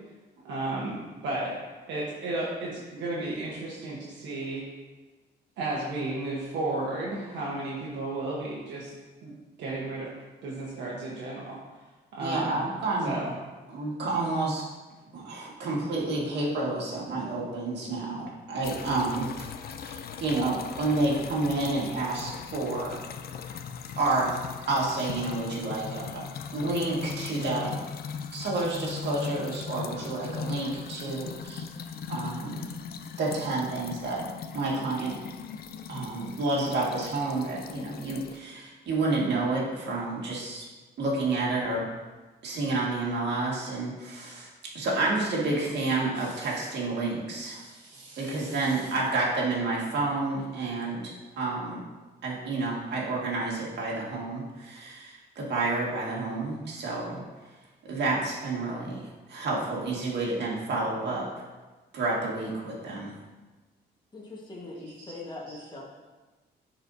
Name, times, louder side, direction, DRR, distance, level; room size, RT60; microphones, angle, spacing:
voice 1, 0.4-1.6 1.9-4.6 5.6-8.9 9.2-10.1 10.4-11.6 12.1-12.7 13.0-13.3 47.5-48.7, right 2 dB, 90° right, -6 dB, 1.2 m, -33 dB
voice 2, 12.2-13.2 13.7-14.7 15.1-19.3 19.8-23.0 24.0-24.4 24.7-27.8 28.3-31.6 32.1-32.6 33.2-34.2 34.5-35.2 35.9-40.7 41.0-41.9 42.4-47.6 48.2-51.8 52.2-57.2 57.9-61.3 61.9-63.1, right 2 dB, 70° right, -4 dB, 1.9 m, -30 dB
sound 1, 18.6-38.4, left 7 dB, 60° left, 0.5 m, -39 dB
voice 3, 64.1-65.8, left 2 dB, 25° left, -4 dB, 1.5 m, -41 dB
10.0 x 4.4 x 2.7 m, 1.2 s
cardioid pair, 100°, 18 cm